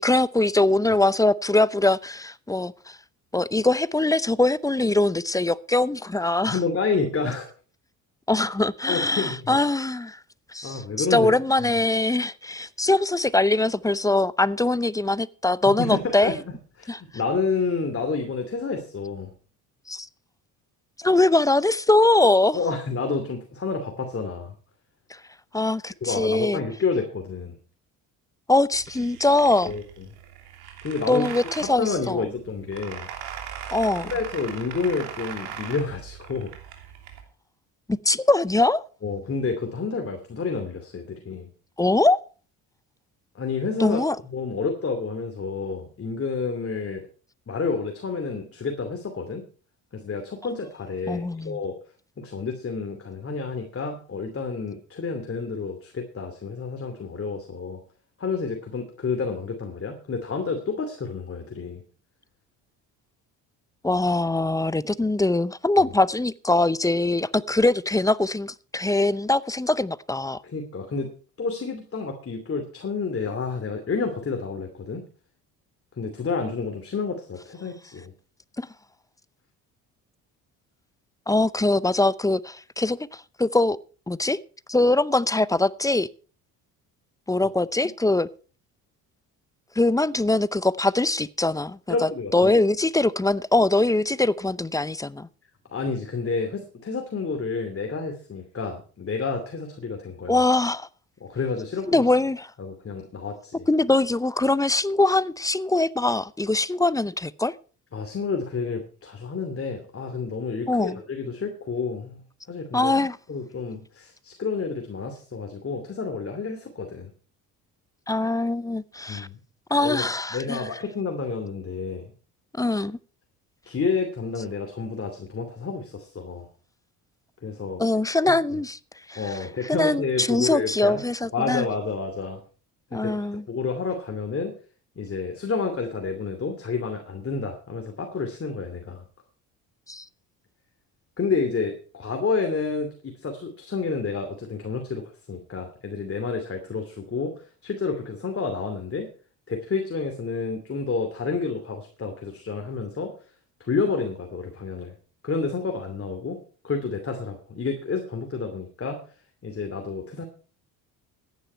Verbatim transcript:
그래갖고 이제 오늘 와서 부랴부랴 뭐, 뭐 이거 해볼래? 저거 해볼래? 이러는데 진짜 역겨운 거야. 한번 까이니까. 어, 아, 아, 왜 진짜 그러는 거지? 오랜만에 취업 소식 알리면서 벌써 안 좋은 얘기만 했다. 너는 어때? 나는, 나도 이번에 퇴사했어. 아, 왜 말 안 했어? 어, 나도 좀 사느라 바빴잖아. 아, 그거 알아? 나도 딱 그치. 육 개월 됐거든. 아, 진짜. 어. 근데 나는 너는 왜 탈당한 이유가 퇴사했어? 있었던 게, 어, 회사에서 인공을 좀 밀려가지고, 미친 거 아니야? 어, 근데 그것도 한 달 말고 두 달이나 밀렸어, 애들이. 어? 아니, 회사가 너무, 너무 어렵다고 하면서 임금을 말을 원래 처음에는 주겠다고 했었거든. 그래서 내가 첫 번째 달에 어, 이거 혹시 언제쯤 가능하냐 하니까 어, 일단 최대한 되는 대로 주겠다. 지금 회사 사정 좀 어려워서 하면서 이제 그번 그 달을 넘겼단 말이야. 근데 다음 달도 똑같이 그러는 거야, 애들이. 와, 레전드. 한 번 음. 봐주니까 이제 약간 그래도 되나고 생각, 된다고 생각했나 보다. 그니까 근데 또 시기도 딱 맞게 육 개월 찼는데 아 내가 일 년 버티다 나올라 했거든. 근데 두 달 안 주는 건 좀 심한 것 같아서 나 퇴사했지. 어, 그, 맞아. 그, 계속, 해- 그거, 뭐지? 그런 건 잘 받았지? 뭐라고 하지? 그, 그만두면은 그거 받을 수 있잖아. 그러니까 트러블 같은 거. 너의 의지대로 그만, 어, 너의 의지대로 그만둔 게 아니잖아. 아니지. 근데 회- 퇴사 통보를 내가 했으니까 내가 퇴사 처리가 된 거야. 와, 어, 그래가지고 근데 실업급여 월, 하고 그냥 어, 나왔지. 근데 너 이거 그러면 신고한, 신고해봐. 이거 신고하면 될걸? 아, 친구들도 그 얘기를 자주 하는데, 아, 근데 너무 일 크게 어. 만들기도 싫고, 사실 근데 아유, 회사도 좀 시끄러운 일들이 좀 많았었어가지고, 퇴사를 원래 하려 했었거든. 아, 음. 아, 원래 내가 마케팅 담당이었는데, 응, 기획 담당을 내가 전부 다 지금 도맡아서 하고 있었어. 그래서, 응, 흔한, 어, 흔한 대표한테 보고를 이렇게, 중소기업 하- 맞아, 회사구나. 맞아, 맞아. 대표한테 아, 보고를 하러 가면은, 이제 수정안까지 다 내보내도 자기 마음에 안 든다 하면서 빠꾸를 치는 거야, 내가. 근데 이제 과거에는 입사 초, 초창기는 내가 어쨌든 경력치로 갔으니까 애들이 내 말을 잘 들어주고 실제로 그렇게 해서 성과가 나왔는데 대표 입장에서는 좀 더 다른 길로 가고 싶다고 계속 주장을 하면서 돌려버리는 거야, 그거를 방향을. 그런데 성과가 안 나오고 그걸 또 내 탓을 하고 이게 계속 반복되다 보니까 이제 나도 퇴사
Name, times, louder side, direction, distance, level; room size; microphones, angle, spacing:
voice 1, 0.0-3.0 3.3-6.6 8.3-10.2 10.5-16.3 16.9-17.0 19.9-20.1 21.0-22.6 25.1-25.2 25.5-26.6 28.5-29.7 31.1-32.3 33.7-34.1 37.9-38.8 41.8-42.2 43.8-44.2 51.1-51.6 63.8-70.4 78.6-78.7 81.3-83.8 84.1-84.4 84.7-86.1 87.3-88.3 89.8-95.3 100.3-100.9 101.9-102.5 103.7-107.5 110.7-111.0 112.7-113.2 118.1-119.3 119.7-120.7 122.6-123.0 127.8-128.8 129.1-131.7 132.9-133.4 139.9-140.1, left 2 dB, 10° left, 0.6 m, -22 dB
voice 2, 6.5-7.5 8.9-9.6 10.6-11.3 15.8-16.4 16.8-19.3 22.5-24.5 26.0-27.6 29.6-30.1 30.8-31.3 31.6-33.1 34.0-36.5 39.0-41.5 43.3-44.0 44.3-47.1 47.5-49.4 49.9-51.7 52.2-57.8 58.2-61.8 70.5-71.1 71.4-75.0 76.0-78.1 91.9-92.5 95.7-100.4 101.2-102.0 102.6-103.7 107.9-112.2 112.5-112.9 113.3-117.1 119.1-119.3 119.8-122.1 123.7-126.5 127.4-127.8 128.2-128.3 129.1-131.0 131.3-132.4 132.9-133.1 133.5-134.5 135.0-139.0 141.2-147.3 147.6-149.1 149.5-153.1 153.6-154.9 155.2-156.4 156.6-159.0 159.4-160.3, left 4 dB, 35° left, 2.7 m, -29 dB
Rope under tension, 28.7-37.2, right 9 dB, 85° right, 3.2 m, -40 dB
14.5 x 10.5 x 4.5 m
supercardioid pair, 70°, 39 cm